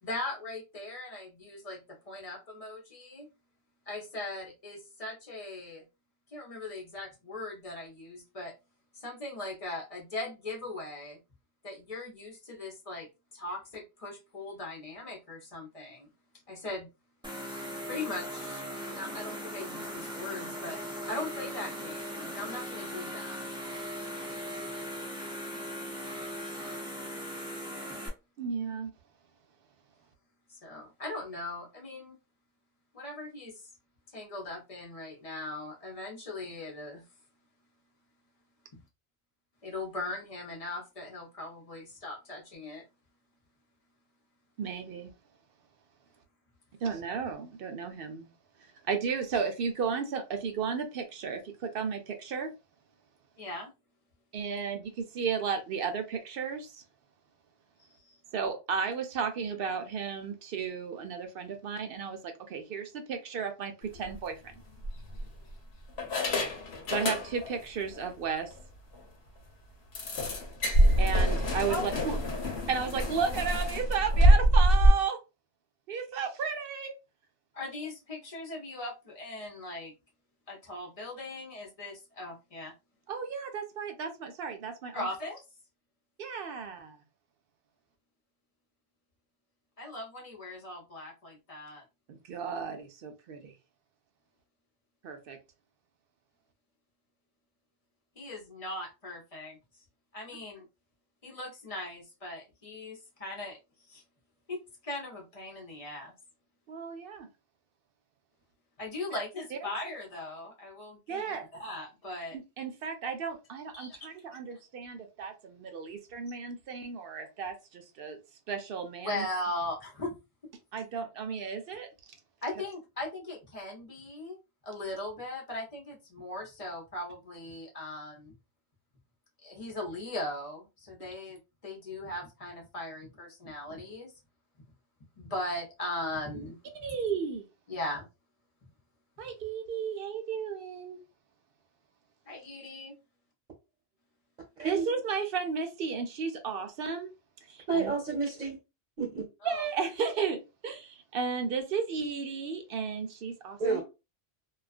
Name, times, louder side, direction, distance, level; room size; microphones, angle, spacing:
voice 1, 0.0-3.3 3.9-5.8 6.3-8.5 8.9-11.2 11.6-16.1 16.5-16.9 17.8-20.8 21.1-23.5 30.5-32.2 32.9-33.7 34.1-37.0 38.7-38.8 39.6-42.8 53.4-53.7 57.8-58.2 71.7-71.8 77.5-79.9 80.5-82.7 84.9-85.4 89.8-91.8 98.2-99.6 100.1-100.7 101.2-103.6 103.9-104.0 104.5-104.6 104.8-106.1 108.8-112.4 113.7-114.4 119.0-120.2 122.4-124.4 124.6-128.3 129.4-134.1 135.2-137.0 137.7-138.0 142.3-143.0 147.7-147.8 149.4-149.7, left 2 dB, 40° left, 0.8 m, -39 dB
sound 1, 17.2-28.1, equal, 5° right, 0.4 m, -39 dB
voice 2, 28.4-28.9 44.6-45.1 46.8-48.3 48.9-52.5 54.3-56.8 58.3-64.4 66.9-68.5 71.0-72.2 72.7-75.2 75.9-76.9 83.1-85.1 86.2-87.0 92.1-93.5 95.0-95.4 106.7-107.3 109.6-109.7 111.1-111.5 112.3-118.2 118.5-119.3 120.7-121.9 136.8-137.5 139.2-141.0 144.6-147.1 147.5-147.9 149.4-153.8, right 6 dB, 65° right, 0.7 m, -34 dB
sound 2, 63.9-64.1 64.8-65.5 66.0-67.6 67.9-68.1 68.5-68.6 68.9-69.0 69.9-74.9, equal, 80° left, 1.0 m, -25 dB
voice 3, 147.7-148.6 149.0-149.3 153.6-153.8, right 4 dB, 50° right, 1.0 m, -30 dB
2.3 x 2.3 x 2.3 m
omnidirectional pair, 1.0 m